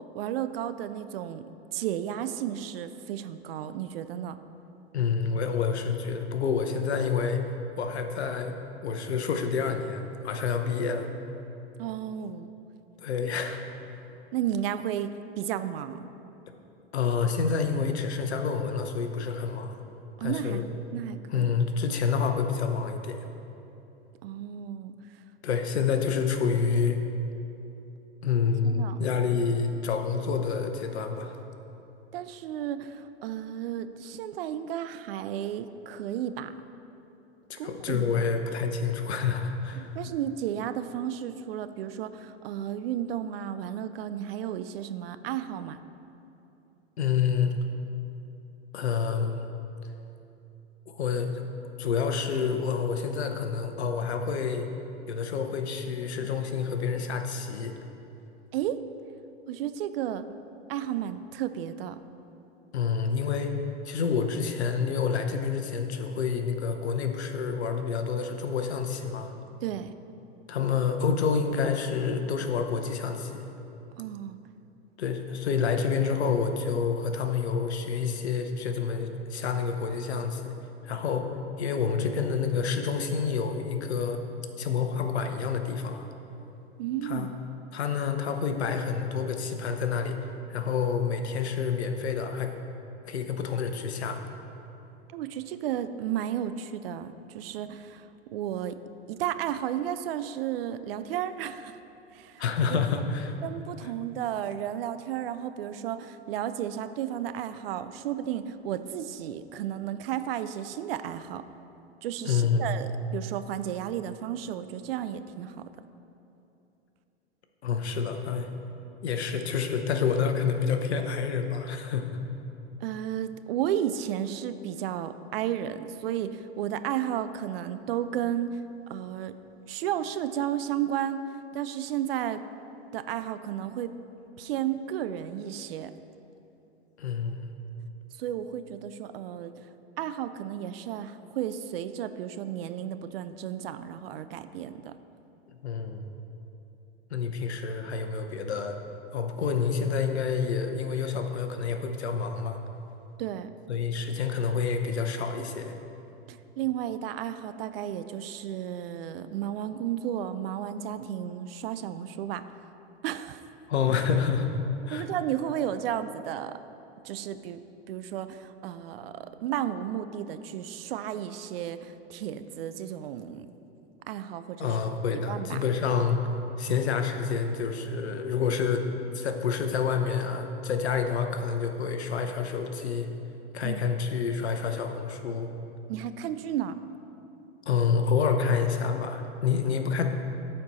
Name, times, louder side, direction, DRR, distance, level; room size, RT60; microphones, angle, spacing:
voice 1, 0.1-1.5 1.7-4.4 11.8-12.5 14.3-16.1 20.2-20.6 20.9-21.5 24.2-24.9 28.6-29.0 29.3-29.4 32.1-36.5 37.6-38.0 39.8-45.8 58.5-58.8 59.5-60.3 60.7-62.0 69.6-69.9 74.0-74.4 86.8-87.3 95.1-98.8 99.1-101.8 102.1-102.8 103.4-111.4 112.0-115.5 122.8-128.6 128.9-129.4 129.7-131.3 131.5-132.4 132.9-133.9 134.4-135.9 138.2-139.5 140.0-144.9 153.2-153.5 156.3-162.4 163.0-163.4 164.9-166.6 167.0-167.6 167.9-173.5 174.1-174.8 175.3-175.6 183.6-183.8 185.9-186.8, right 10 dB, 60° right, 12 dB, 0.5 m, -33 dB
voice 2, 4.9-7.4 7.8-8.6 8.8-11.1 13.0-13.6 16.9-19.8 20.2-20.6 21.3-23.2 25.4-27.0 28.2-31.4 37.5-39.9 47.0-47.5 48.7-49.5 50.9-51.3 51.8-54.7 55.1-57.7 62.7-63.5 63.8-69.3 70.5-73.5 75.0-80.5 80.8-84.2 84.6-86.1 87.0-87.3 87.7-90.2 90.5-92.5 93.0-94.2 102.4-103.4 103.8-103.9 112.2-112.7 117.6-118.5 119.0-122.1 137.0-137.5 145.5-146.0 147.1-148.8 149.1-152.6 153.7-155.8 163.7-164.5 164.9-165.1 174.6-176.2 176.6-178.8 179.1-183.1 183.5-185.5 187.7-190.0, left 6 dB, 80° left, 6 dB, 0.9 m, -28 dB
13.0 x 4.4 x 4.1 m, 2.9 s
hypercardioid pair, 95°, 33 cm